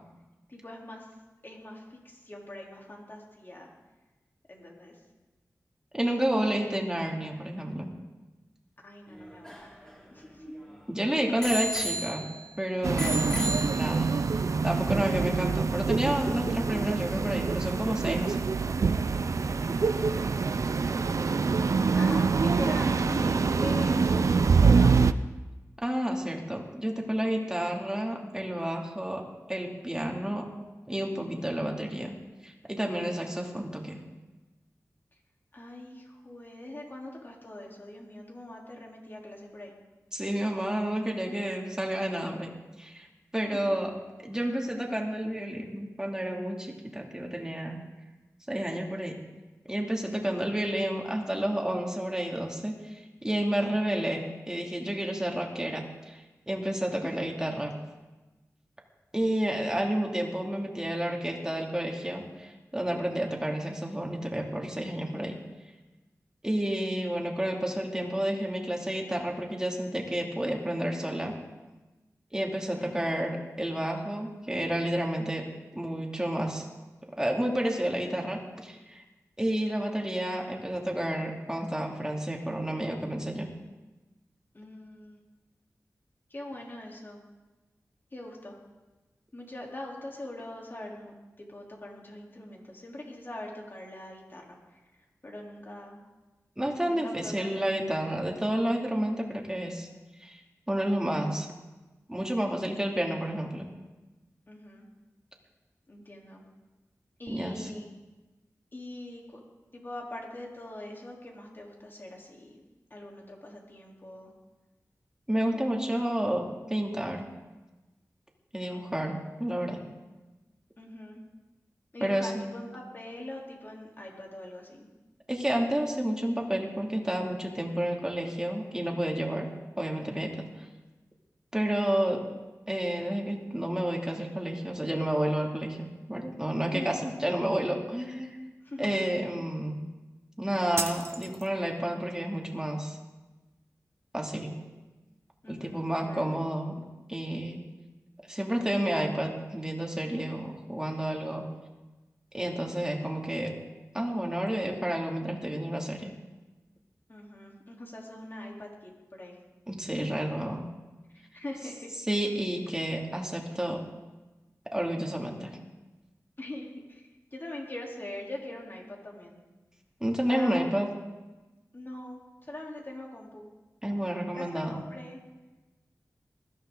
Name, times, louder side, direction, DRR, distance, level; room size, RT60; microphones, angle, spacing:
voice 1, 0.5-1.2 1.4-3.7 4.5-5.0 8.8-9.7 10.1-10.5 19.4-19.8 20.7-21.2 21.9-25.1 35.5-39.7 43.7-43.8 50.1-50.4 72.5-72.9 84.5-85.2 86.3-87.2 88.1-88.6 89.3-96.0 96.8-97.7 104.5-104.9 105.9-106.5 107.2-107.9 108.7-109.4 109.7-112.6 112.9-114.3 120.8-121.2 121.9-124.9 136.7-137.0 138.6-139.0 145.4-146.3 157.1-159.4 160.0-160.1 161.1-161.9 166.4-167.0 167.3-169.4 170.3-170.8 171.7-173.5 174.3-175.2, left 1 dB, 35° left, -1 dB, 3.6 m, -42 dB
voice 2, 5.9-7.9 10.9-12.2 12.6-13.5 13.8-14.1 14.6-18.4 25.8-30.5 30.9-32.2 32.4-34.0 40.1-42.5 42.8-43.1 43.3-43.9 44.2-47.8 48.5-49.2 49.7-57.7 59.1-65.4 66.4-71.4 72.3-75.5 75.7-76.7 77.2-79.0 79.4-83.5 96.6-99.9 100.2-100.4 100.7-101.5 102.1-103.7 107.3-107.7 115.3-117.3 118.5-119.8 122.0-122.4 125.3-129.5 129.8-130.3 131.5-132.2 132.7-138.4 138.8-139.8 140.4-143.0 144.1-144.6 145.5-146.8 147.1-147.6 148.3-151.5 152.3-153.5 153.9-156.1 159.7-160.7 162.1-163.8 164.7-165.5 170.0-170.9 173.8-174.8, right 1 dB, 10° right, 0 dB, 2.8 m, -30 dB
Bicycle bell, 9.1-10.8 11.4-12.6 13.0-14.2 15.0-15.1, right 1 dB, 10° left, 3.6 m, -34 dB
sound 1, 12.8-25.1, right 5 dB, 65° right, 0.6 m, -25 dB
sound 2, 140.8-141.8, right 3 dB, 45° right, 1.2 m, -34 dB
20.5 x 15.0 x 3.9 m, 1.1 s
wide cardioid pair, 80°, 6 cm